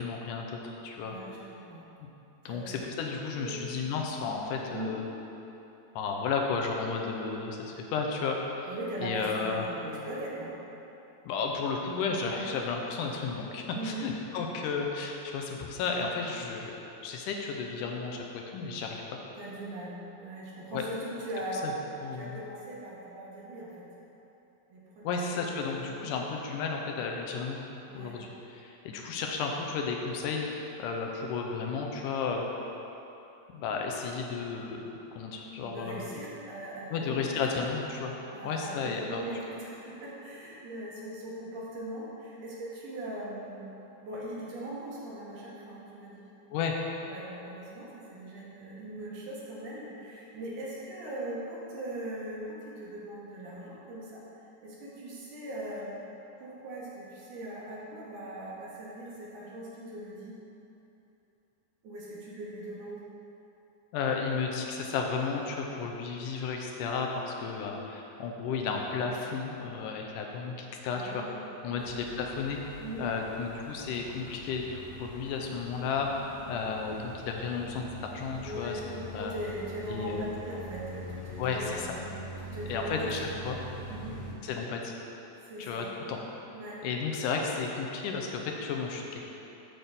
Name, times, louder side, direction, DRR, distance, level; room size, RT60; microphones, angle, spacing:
voice 1, 0.0-1.2 2.5-5.0 6.0-8.7 9.0-9.7 11.2-16.7 17.0-19.2 20.7-20.9 21.6-21.7 22.0-22.4 25.0-27.6 27.9-32.5 33.5-34.8 35.1-36.1 36.9-38.1 38.4-39.2 46.5-46.8 63.9-71.2 71.6-78.8 79.1-79.3 79.9-80.2 81.4-82.0 82.7-83.6 84.4-84.9 85.6-86.2 86.8-89.2, left 5 dB, 90° left, 1 dB, 2.4 m, -33 dB
voice 2, 1.0-1.4 1.7-1.9 2.5-2.7 3.4-3.6 4.7-4.9 8.7-10.5 12.2-12.5 13.7-14.1 19.4-21.7 22.1-23.9 24.7-26.2 27.9-28.2 35.6-37.6 38.3-43.7 44.0-46.2 47.1-54.2 54.6-56.0 56.4-60.4 61.8-63.0 70.9-71.4 71.7-71.9 72.8-73.1 78.4-81.9 82.4-83.0 83.3-83.5 83.9-84.2 85.4-85.9 86.5-86.8, right 1 dB, 75° right, -6 dB, 2.9 m, -40 dB
sound 1, 71.8-84.3, right 1 dB, 70° left, 2.9 m, -44 dB
7.6 x 4.3 x 6.8 m, 2.9 s
omnidirectional pair, 3.6 m